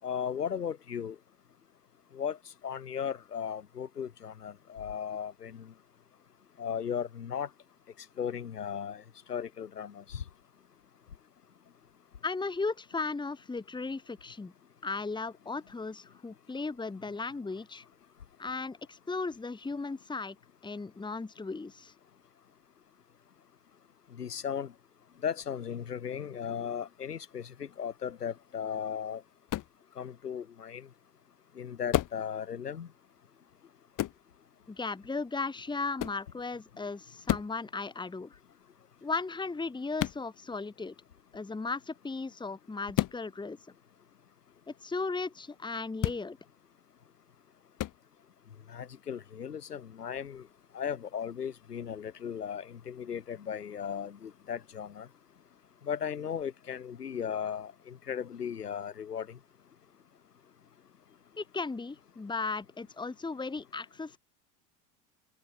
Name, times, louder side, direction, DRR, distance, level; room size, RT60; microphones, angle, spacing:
voice 1, 0.0-1.2 2.1-2.4 2.6-5.7 6.6-7.5 8.2-9.0 9.3-10.2 24.2-24.7 25.2-29.2 30.0-30.9 31.6-32.9 48.7-50.5 50.7-55.1 55.8-59.4, left 8 dB, 75° left, 5.4 m, -36 dB
voice 2, 12.2-14.5 14.8-17.8 18.4-20.4 20.6-21.9 34.7-38.4 39.0-40.9 41.3-43.6 44.7-46.4 61.4-64.2, left 3 dB, 10° left, 2.1 m, -36 dB
sound 1, 29.5-29.8 31.9-32.3 34.0-34.2 36.0-36.2 37.3-37.6 40.0-40.2 42.9-43.2 46.0-46.2 47.8-48.0, left 14 dB, 40° left, 6.2 m, -30 dB
open air
figure-of-eight pair, 75°, 47 cm